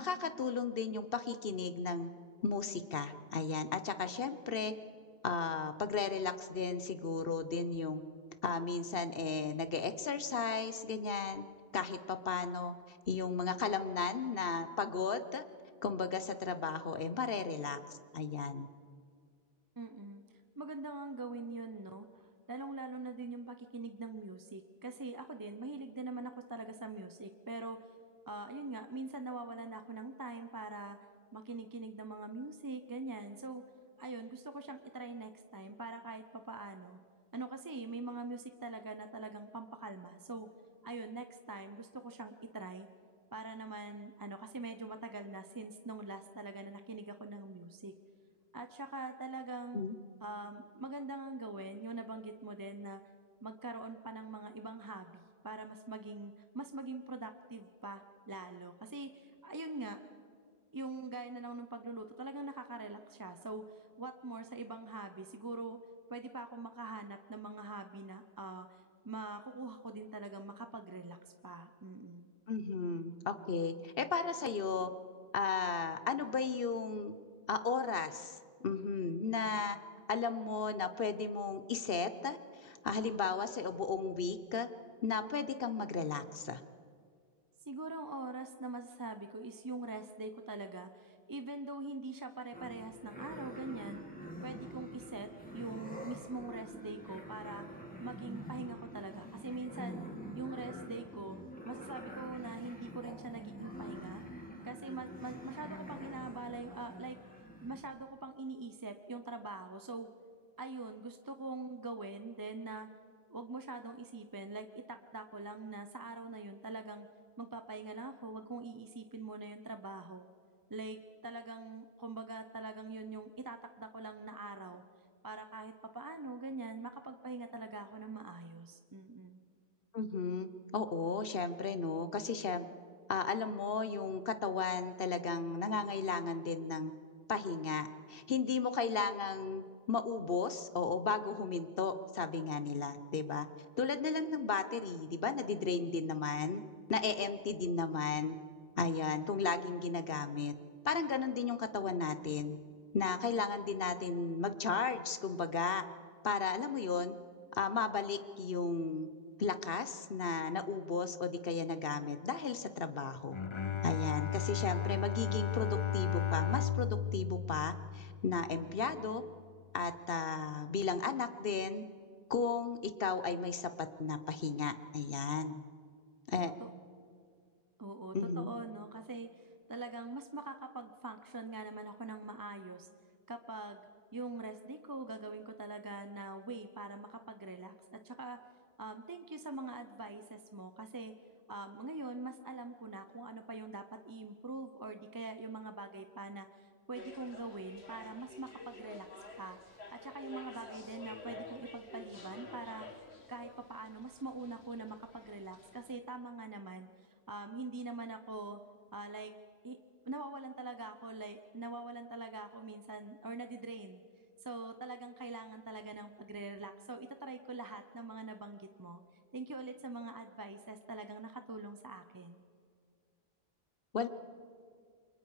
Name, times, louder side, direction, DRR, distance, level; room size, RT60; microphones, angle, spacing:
voice 1, 0.0-2.1 2.4-4.7 5.2-8.0 8.4-11.4 11.7-15.4 15.8-18.7 49.7-49.9 72.5-74.9 75.3-77.1 77.5-79.8 80.1-84.7 85.0-86.6 129.9-132.7 133.1-136.9 137.3-143.5 143.8-146.6 146.9-148.4 148.8-150.5 150.8-152.6 152.9-155.8 156.2-157.2 157.6-159.1 159.4-163.4 163.8-169.2 169.7-171.8 172.3-175.6 176.3-176.5 178.1-178.5 223.9-224.1, left 5 dB, 65° left, 11 dB, 1.1 m, -35 dB
voice 2, 19.8-20.2 20.6-27.8 28.3-31.0 31.3-33.6 34.0-37.0 37.3-40.5 40.8-42.9 43.3-47.9 48.5-49.8 50.2-53.0 53.4-60.0 60.7-65.8 66.1-71.2 71.4-72.3 87.7-94.0 94.4-97.7 98.0-100.0 100.3-104.2 104.6-107.2 107.6-110.1 110.6-112.9 113.3-117.1 117.4-120.3 120.7-124.8 125.2-129.4 176.6-176.7 177.8-182.9 183.3-183.8 184.1-188.4 188.8-191.1 191.5-199.1 199.4-202.9 203.3-208.6 208.9-209.3 209.6-209.8 210.1-214.0 214.4-219.0 219.3-222.4, right 3 dB, 25° right, 8 dB, 0.7 m, -44 dB
sound 1, 92.5-107.8, equal, 10° left, 2.6 m, -47 dB
Bowed string instrument, 163.2-168.6, left 10 dB, 35° left, 0.6 m, -35 dB
ER corner, 197.0-205.9, left 2 dB, 85° left, 2.0 m, -50 dB
29.0 x 23.0 x 4.8 m, 2.1 s
omnidirectional pair, 1.1 m